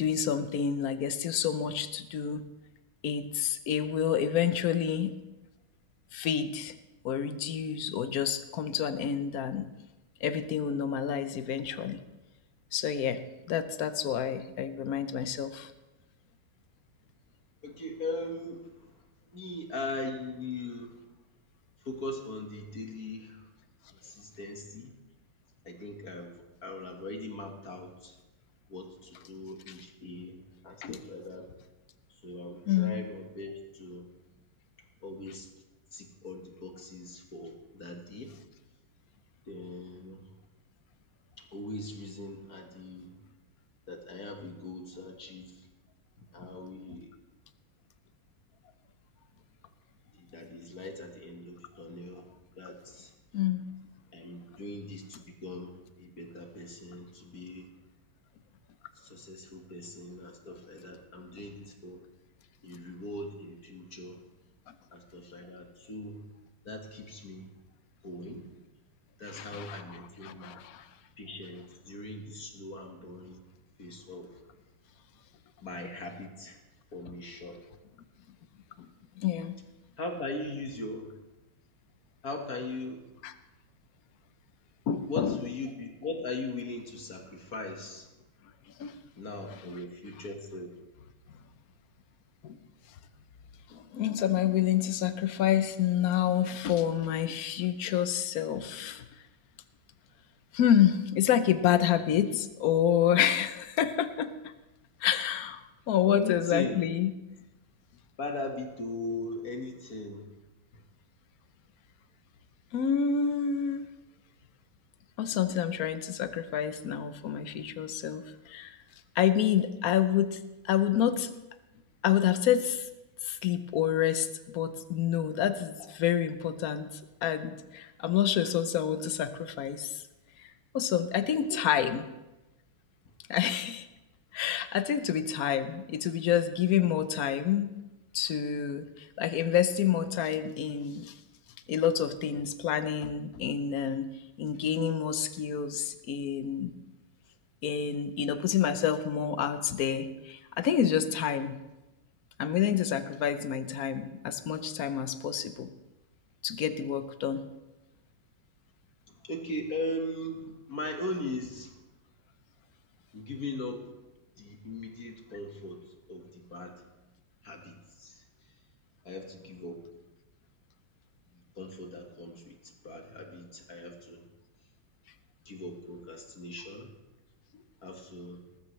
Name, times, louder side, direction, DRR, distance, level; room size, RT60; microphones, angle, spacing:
voice 1, 0.0-2.4 3.0-5.2 6.1-6.7 7.0-9.7 10.2-12.0 12.7-13.2 13.5-15.7 30.8-31.0 32.7-33.0 53.3-53.6 64.7-64.8 69.3-69.8 70.2-70.9 78.8-78.9 79.2-79.5 83.2-83.3 84.9-85.4 88.8-89.0 91.3-91.4 92.4-92.6 93.7-99.1 100.5-104.5 105.0-107.1 112.7-113.9 115.2-118.8 119.1-120.4 120.6-121.3 122.0-122.9 123.2-126.9 127.2-130.0 130.4-132.0 133.3-133.9 134.3-137.7 138.1-141.2 141.7-144.1 144.4-146.7 147.6-151.6 152.4-155.7 156.4-157.5, left 9 dB, 65° left, 11 dB, 0.9 m, -28 dB
voice 2, 17.6-19.0 19.3-21.1 21.8-23.5 23.9-24.9 25.6-28.2 28.7-31.5 32.2-34.1 35.0-35.5 35.9-38.3 39.5-40.3 41.4-43.2 43.9-45.7 46.3-47.1 50.1-52.3 52.6-53.1 54.1-57.7 59.0-62.0 62.6-64.2 64.9-66.2 66.6-67.5 68.0-68.5 69.2-70.6 71.2-73.4 73.8-74.4 75.6-76.6 76.9-77.7 80.0-81.1 82.2-83.1 85.1-88.1 89.2-90.7 106.1-106.8 107.9-110.3 110.7-110.8 131.3-131.7 159.2-161.8 163.1-163.9 164.4-166.8 167.4-168.2 169.0-169.9 171.3-174.2 175.5-176.9 177.8-178.4, left 2 dB, 45° left, 3 dB, 2.0 m, -40 dB
19.5 x 14.5 x 3.2 m, 1.0 s
omnidirectional pair, 2.3 m